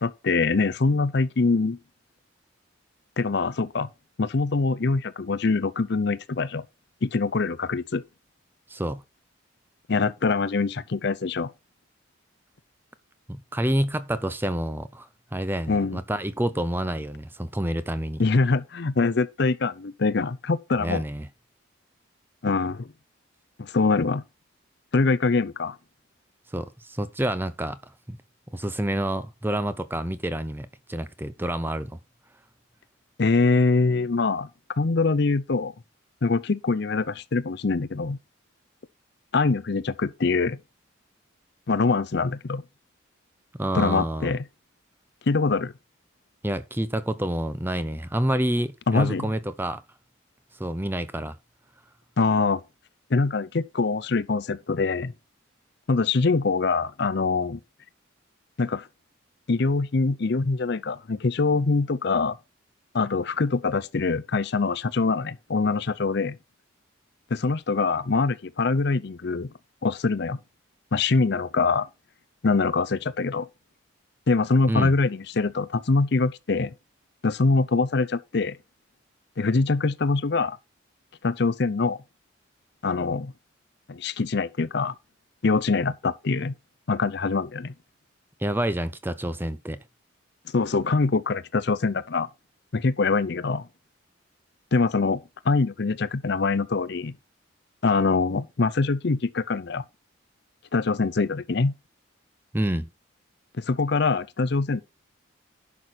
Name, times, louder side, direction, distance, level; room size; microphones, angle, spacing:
voice 1, 0.0-1.8 3.2-3.9 4.2-6.6 7.0-8.0 9.9-11.5 15.7-16.0 18.2-21.0 22.4-22.9 23.6-24.2 24.9-25.8 33.2-34.5 34.8-35.7 36.2-38.2 39.3-40.6 41.7-42.6 43.7-44.4 45.3-45.7 48.9-49.3 52.2-52.6 53.1-55.1 55.9-57.6 58.6-58.9 59.5-62.4 62.9-66.4 67.3-69.5 69.8-70.4 70.9-71.9 72.4-73.5 74.3-76.7 77.2-78.6 79.4-80.6 81.2-82.0 82.8-83.3 83.9-84.9 85.4-86.5 86.9-87.7 90.5-92.3 92.7-93.6 94.7-97.1 97.8-99.8 100.7-101.7 103.6-104.8, left 4 dB, 55° left, 0.6 m, -24 dB
voice 2, 8.7-9.0 13.3-18.2 20.8-21.3 26.5-28.2 28.5-32.0 43.5-44.3 46.4-49.8 50.6-51.4 74.7-74.9 88.4-89.8 102.5-102.9, right 1 dB, 10° right, 0.6 m, -28 dB
11.0 x 6.1 x 4.1 m
head